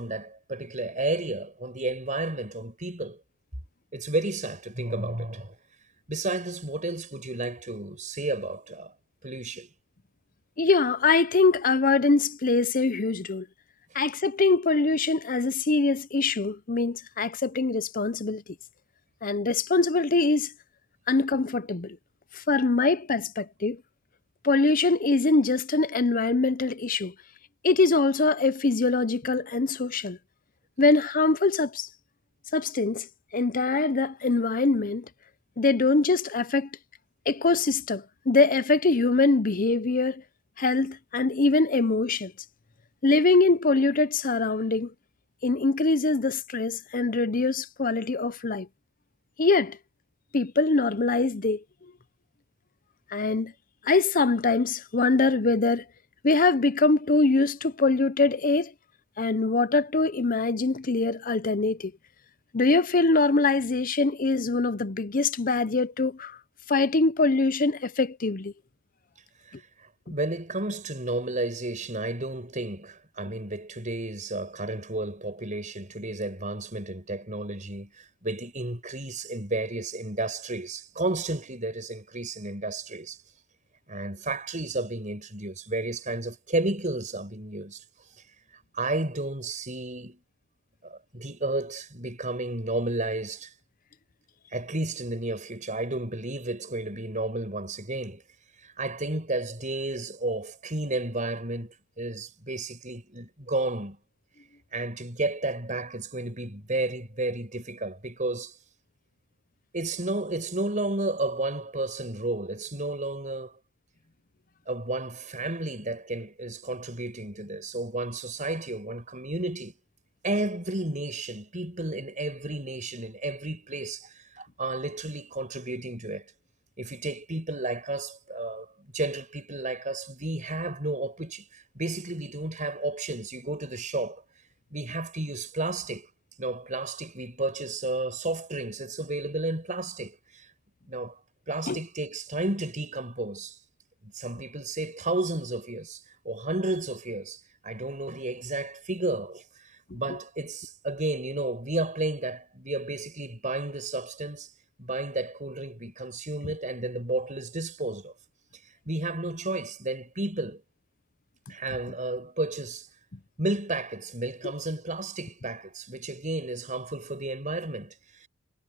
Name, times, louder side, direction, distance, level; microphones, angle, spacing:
voice 1, 0.0-3.2 3.9-5.6 6.1-8.9 9.2-9.7 70.1-83.2 83.9-87.8 88.7-90.2 90.8-93.5 94.5-98.2 98.6-104.0 104.7-108.6 109.7-113.6 114.7-119.7 120.2-126.2 126.8-134.2 134.7-136.1 136.4-140.5 140.9-141.2 141.5-143.6 144.0-154.5 154.8-158.1 158.9-160.6 161.5-162.9 163.4-168.3, right 2 dB, 35° right, 6.5 m, -32 dB
voice 2, 10.6-13.5 13.9-18.4 19.2-20.5 21.1-22.0 22.3-23.8 24.4-27.1 27.6-30.2 30.8-31.9 32.5-33.1 33.3-35.1 35.6-36.7 37.3-40.2 40.6-42.3 43.0-44.9 45.4-48.7 49.4-49.8 50.3-51.6 53.1-53.5 53.8-55.8 56.2-58.7 59.2-61.9 62.5-66.4 66.7-68.5 141.7-141.8 150.1-150.2, left 3 dB, 40° left, 0.7 m, -23 dB
head